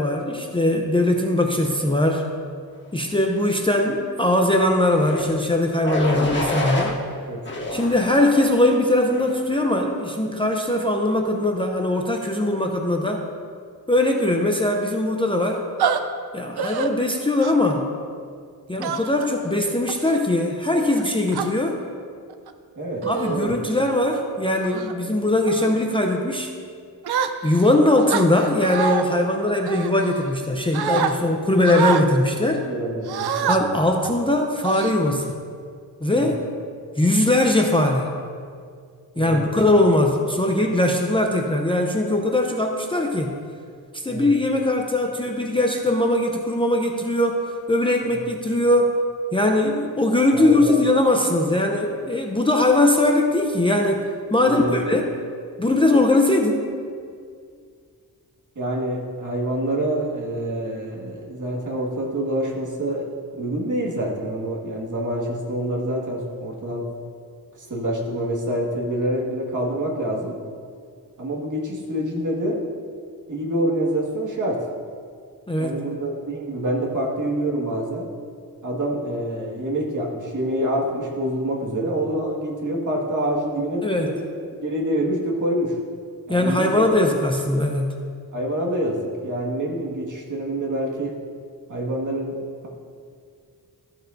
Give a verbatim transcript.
var, işte devletin bakış açısı var, işte bu işten ağız yananlar var, işte dışarıda kaybolmalar var. Şimdi herkes olayın bir tarafından tutuyor ama şimdi karşı tarafı anlamak adına da, hani ortak çözüm bulmak adına da örnek veriyorum. Mesela bizim burada da var, ya hayvanı besliyorlar ama yani o kadar çok beslemişler ki herkes bir şey getiriyor. Evet. Abi görüntüler var, yani bizim buradan geçen biri kaydetmiş. Yuvanın altında, yani o hayvanlara bir de yuva getirmişler, şey, sonra kulübelerden getirmişler. Yani altında fare yuvası ve yüzlerce fare. Yani bu kadar olmaz. Sonra gelip ilaçladılar tekrar. Yani çünkü o kadar çok atmışlar ki. İşte bir yemek artı atıyor, bir gerçekten mama getiriyor, kuru mama getiriyor, öbürü ekmek getiriyor. Yani o görüntüyü görürseniz inanamazsınız. Yani e, bu da hayvanseverlik değil ki. Yani madem böyle, bunu biraz organize edin. Yani hayvanlara e, zaten ortalıkta dolaşması mümkün değil zaten. Yani zaman içerisinde onları zaten ortadan kısırlaştırma vesaire tedbirlere kaldırmak lazım. Ama bu geçiş sürecinde de iyi bir organizasyon şart. Evet. Yani burada değil gibi, ben de parkta yürüyorum bazen. Adam e, yemek yapmış, yemeği artmış, bozulmak üzere. Onu getiriyor parkta ağacın dibine, evet, geri devirmiş ve koymuş. Yani hayvana da yazık aslında. Evet. Hayvana da yazık. Yani ne bileyim, geçiş döneminde belki hayvanların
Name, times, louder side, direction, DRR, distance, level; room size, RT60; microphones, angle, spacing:
voice 1, 0.0-2.2 2.9-7.0 7.7-13.2 13.9-15.6 16.3-17.9 18.7-21.8 23.0-26.5 27.4-32.6 33.5-35.4 36.0-36.4 37.0-38.2 39.2-43.3 44.0-48.9 49.3-55.1 55.6-56.7 75.5-75.7 83.8-84.1 86.3-88.1, left 1 dB, 15° left, 1 dB, 0.6 m, -20 dB
sound 1, 4.9-5.3 5.8-6.9 7.4-8.5 9.1-9.4, left 2 dB, 30° left, 1.6 m, -27 dB
sound 2, 15.8-16.0 16.6-16.9 17.4-17.7 18.8-19.3 19.9-20.2 20.9-21.5 22.3-22.5 23.0-23.4 23.9-24.1 24.6-24.9 25.5-25.7 27.0-27.7 28.1-29.0 29.7-30.4 30.7-31.1 31.6-32.0 33.1-33.6 34.0-34.2 34.6-35.3, right 7 dB, 75° right, 0.6 m, -26 dB
voice 2, 22.8-23.5 32.7-33.9 36.1-36.4 39.1-39.7 44.1-44.3 48.0-48.2 50.3-50.8 54.4-54.8 58.6-63.1 63.3-66.9 67.6-70.3 71.2-72.6 73.3-74.6 75.6-78.1 78.6-84.2 84.6-85.8 86.3-87.1 88.3-91.2 91.7-92.4, right 1 dB, 50° right, -3 dB, 1.9 m, -26 dB
14.0 x 7.1 x 2.6 m, 2.2 s
wide cardioid pair, 95°, 38 cm